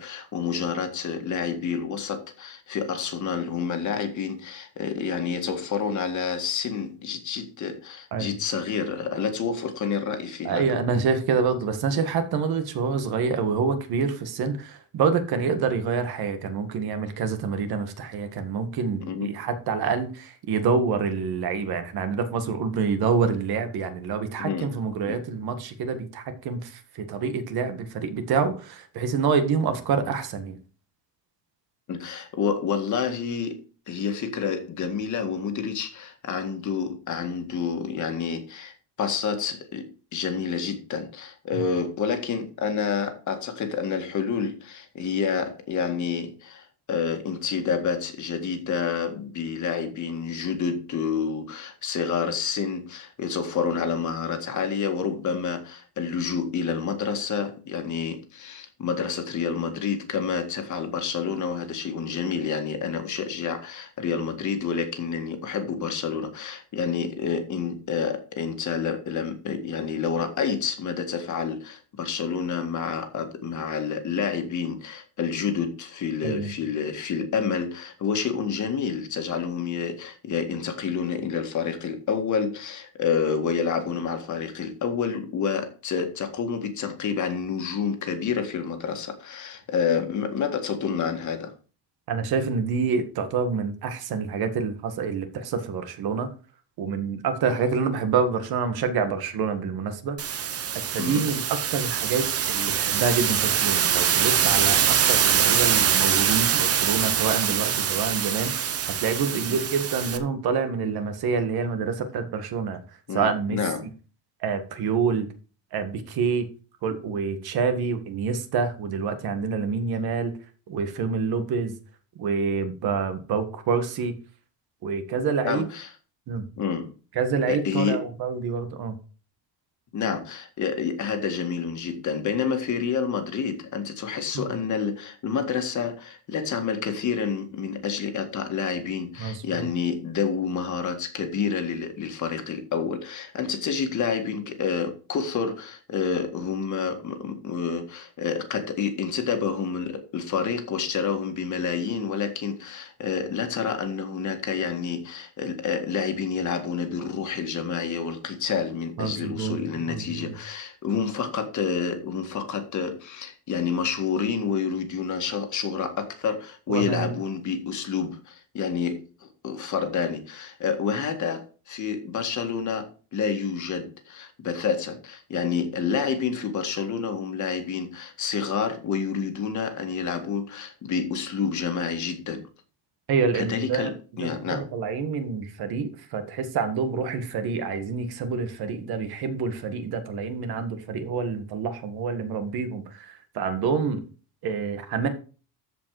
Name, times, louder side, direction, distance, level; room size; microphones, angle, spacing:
voice 1, 0.0-10.7 19.1-19.3 24.4-24.7 25.1-25.2 31.9-33.6 33.9-91.5 101.0-101.2 104.7-104.9 109.3-109.6 113.1-113.9 125.4-125.9 126.6-126.9 127.5-128.0 129.9-182.4 183.3-184.7, left 6 dB, 45° left, 1.9 m, -28 dB
voice 2, 10.5-30.6 41.5-41.6 76.2-76.5 92.1-96.3 96.8-100.4 100.9-112.8 113.1-113.6 114.4-115.3 115.7-116.5 116.8-120.3 120.7-121.7 122.2-124.1 124.8-125.7 126.3-126.4 127.2-128.9 134.3-134.5 139.2-139.7 159.0-160.3 166.7-167.1 183.1-183.9 184.2-194.0 194.4-195.1, right 5 dB, 60° right, 1.9 m, -27 dB
sound 1, 100.2-110.2, right 9 dB, 35° right, 0.9 m, -23 dB
14.0 x 5.1 x 4.9 m
cardioid pair, 165°, 41 cm